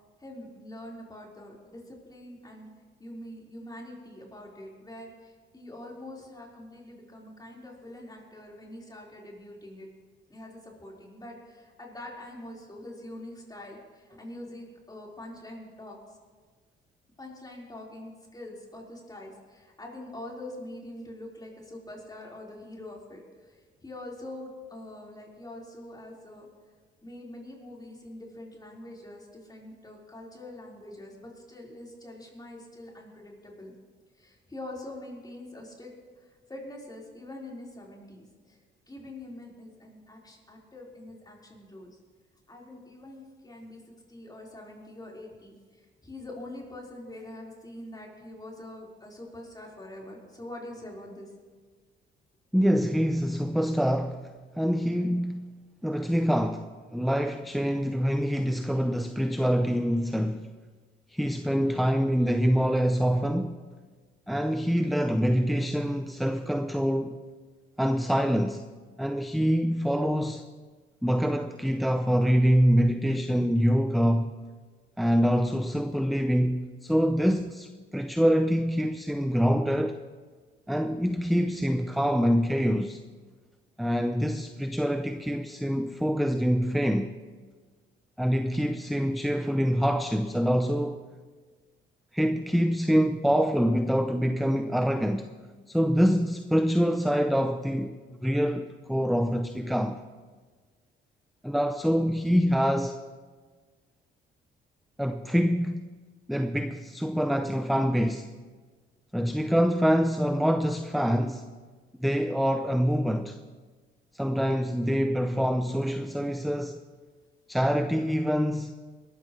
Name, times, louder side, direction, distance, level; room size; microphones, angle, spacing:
voice 1, 0.2-2.7 3.0-9.9 10.3-16.2 17.2-26.5 27.0-33.7 34.1-35.9 36.2-38.6 38.9-42.0 42.5-51.3, left 1 dB, 20° left, 4.5 m, -44 dB
voice 2, 52.5-55.6 55.8-60.5 61.1-63.6 64.3-67.2 67.8-68.6 69.0-70.5 71.0-74.3 75.0-80.0 80.7-83.0 83.8-87.1 88.2-91.0 92.1-95.3 95.7-100.0 101.4-103.0 105.0-105.9 106.3-108.3 109.1-111.5 112.0-113.4 114.1-116.8 117.5-118.7, equal, ahead, 0.6 m, -25 dB
22.0 x 14.0 x 3.3 m
cardioid pair, 90°, 20 cm